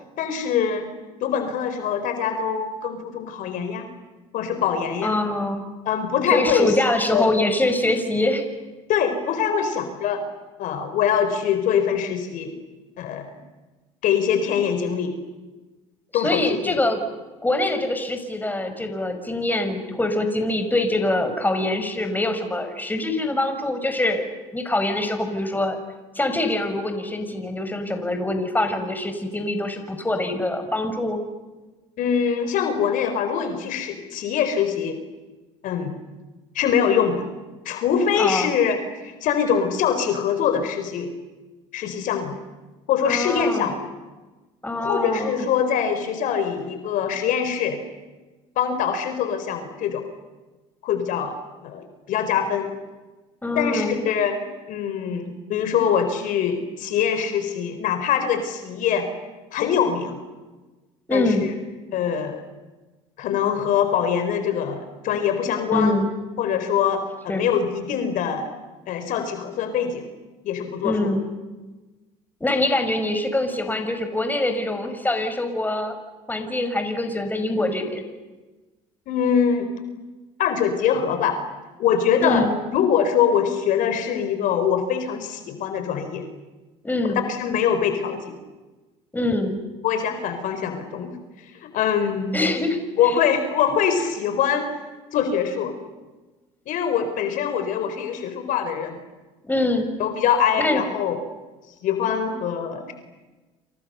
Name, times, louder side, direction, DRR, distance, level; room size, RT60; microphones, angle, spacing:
voice 1, 0.2-0.9 1.2-3.9 4.3-5.1 5.8-6.8 7.1-7.3 7.8-7.9 8.9-10.2 10.6-12.5 13.0-13.3 14.0-15.2 16.1-16.7 32.0-35.0 35.6-36.0 36.5-37.3 37.6-41.1 41.7-42.4 42.9-43.9 44.8-47.8 48.6-50.0 50.8-51.4 51.6-52.7 53.6-59.1 59.5-60.2 61.1-61.3 61.9-62.4 63.2-65.9 66.4-68.5 68.9-70.1 70.4-71.0 79.1-79.7 80.4-81.4 81.8-82.5 82.7-86.2 87.3-88.3 89.8-91.1 91.4-92.4 93.0-94.7 95.1-95.7 96.7-99.0 100.0-101.2 101.8-102.9, left 7 dB, 65° left, 8 dB, 4.2 m, -23 dB
voice 2, 5.0-5.6 6.3-8.4 16.1-17.0 17.4-24.3 24.5-25.8 26.1-31.2 38.2-38.5 43.0-43.7 44.6-45.4 53.4-54.0 61.1-61.5 65.7-66.1 67.3-67.5 70.8-71.2 72.4-76.0 76.3-78.0 82.2-82.5 86.8-87.2 89.1-89.6 92.3-92.8 93.0-93.1 99.4-100.0 100.6-100.8, left 2 dB, 10° left, 7 dB, 5.6 m, -24 dB
28.5 x 28.0 x 6.9 m, 1.2 s
hypercardioid pair, 75°, 15 cm